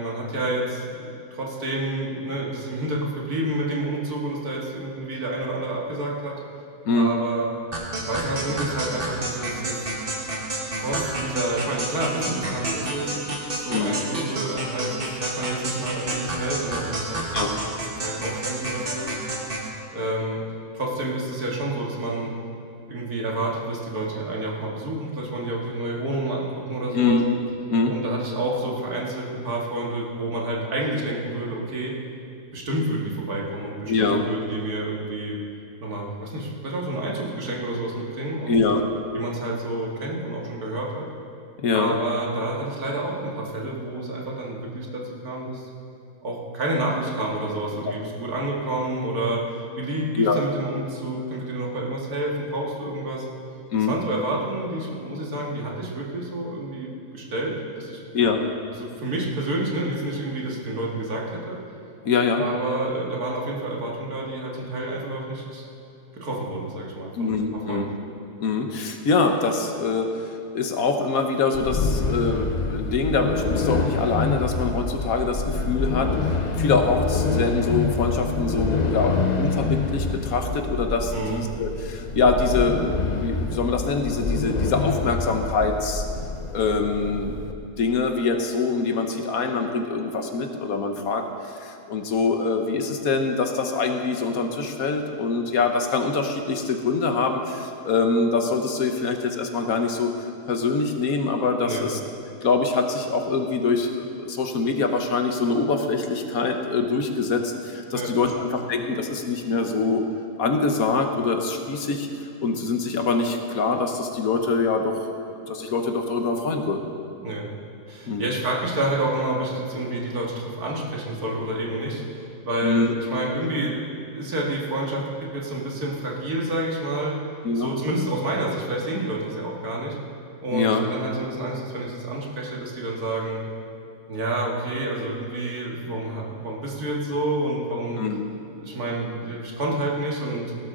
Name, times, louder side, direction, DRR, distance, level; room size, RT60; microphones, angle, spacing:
voice 1, 0.0-6.3 6.9-7.5 8.0-9.9 10.7-17.2 17.5-19.1 19.9-20.4 20.7-22.3 22.9-27.2 27.8-31.9 32.5-35.4 35.8-38.6 39.1-41.1 41.7-45.7 46.2-49.4 49.8-53.3 53.9-58.0 58.8-61.6 62.4-65.6 66.1-67.3 67.7-67.9 81.1-81.4 101.6-101.9 107.9-108.4 117.2-117.5 117.9-127.2 127.6-130.0 130.4-133.4 134.1-138.0 138.5-140.5, right 1 dB, 85° right, -3 dB, 2.4 m, -29 dB
sound 1, 7.7-19.7, right 2 dB, 40° right, 1.8 m, -30 dB
voice 2, 33.9-34.2 38.5-38.8 41.6-41.9 50.1-50.4 53.7-53.9 58.1-58.4 62.0-62.4 67.1-67.9 68.4-70.3 70.5-86.0 86.5-87.4 87.8-100.1 100.5-102.0 102.4-110.1 110.4-112.1 112.4-115.0 115.5-116.8 118.1-118.2 122.6-122.9 127.4-127.7 130.5-130.8 138.0-138.2, left 4 dB, 70° left, 5 dB, 1.5 m, -24 dB
sound 2, 71.5-87.5, left 4 dB, 40° left, 0.6 m, -26 dB
17.0 x 12.5 x 3.8 m, 2.7 s
omnidirectional pair, 1.6 m